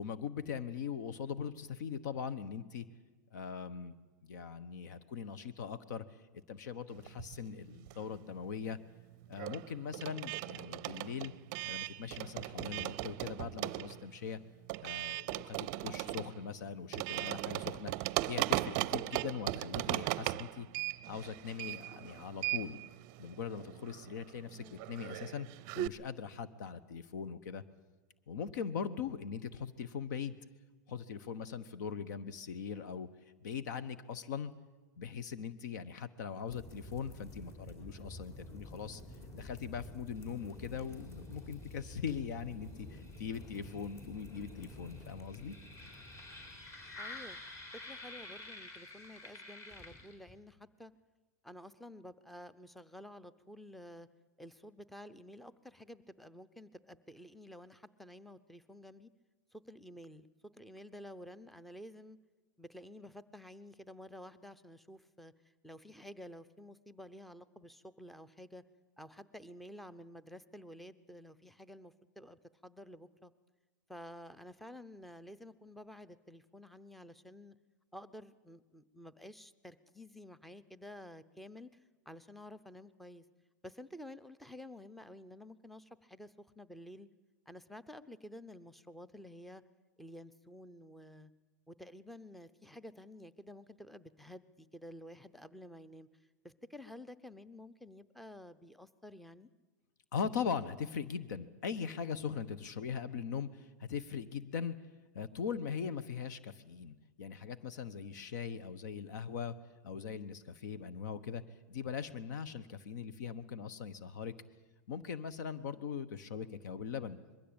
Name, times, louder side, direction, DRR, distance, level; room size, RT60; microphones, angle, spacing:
voice 1, 0.0-2.9 3.3-3.9 4.2-6.0 6.5-8.8 9.3-11.3 11.6-14.4 14.8-20.7 21.1-22.8 23.2-25.5 25.7-27.6 28.3-30.4 30.9-33.1 33.4-34.5 35.0-39.0 39.3-45.6 100.1-104.7 105.1-109.5 109.8-111.4 111.7-114.3 114.9-117.2, left 7 dB, 70° left, 15 dB, 1.0 m, -40 dB
sound 1, 7.1-8.3 8.6-25.9, right 18 dB, 40° right, 0.5 m, -38 dB
voice 2, 24.5-24.9 47.0-47.4 47.7-50.9 51.4-54.1 54.4-59.1 59.5-60.3 60.5-62.2 62.6-65.3 65.6-68.6 69.0-73.3 73.9-77.5 77.9-83.2 83.6-87.1 87.5-89.6 90.0-91.3 91.7-99.5, left 1 dB, ahead, 17 dB, 0.6 m, -51 dB
sound 2, 36.5-50.4, left 1 dB, 30° left, 4.3 m, -49 dB
21.5 x 15.5 x 8.8 m, 1.3 s
supercardioid pair, 140°, 10 cm